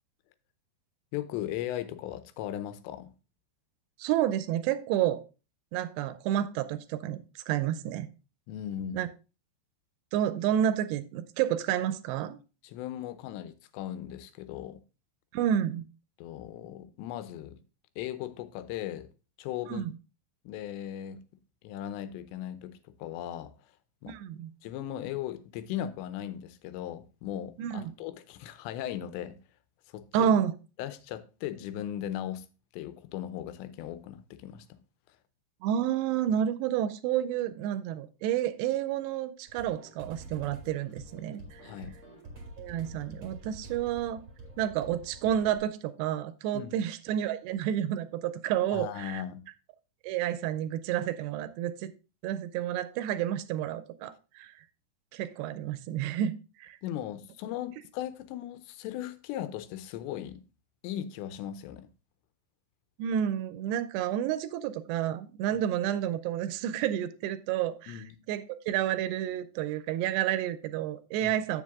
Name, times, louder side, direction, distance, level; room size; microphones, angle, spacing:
voice 1, 1.1-3.1 8.5-9.0 12.6-14.8 16.2-17.6 18.0-19.1 19.4-19.9 20.5-21.2 21.6-22.7 23.0-23.5 24.0-24.2 24.6-29.4 29.9-30.3 30.8-32.5 32.7-34.7 41.6-42.0 46.5-46.7 48.7-49.4 56.8-60.4 60.8-61.9 65.5-65.6 67.9-68.1 71.2-71.3, left 11 dB, 85° left, 2.9 m, -37 dB
voice 2, 4.0-5.2 5.7-8.1 8.9-9.1 10.1-12.4 15.3-15.9 19.7-19.9 24.1-24.5 27.6-27.9 30.1-30.5 35.6-41.8 42.6-44.2 44.6-49.2 50.0-51.9 52.2-54.5 55.1-56.8 63.0-71.6, right 10 dB, 85° right, 2.7 m, -30 dB
sound 1, 39.5-45.6, right 2 dB, 55° right, 0.8 m, -47 dB
7.6 x 7.3 x 3.5 m
omnidirectional pair, 5.0 m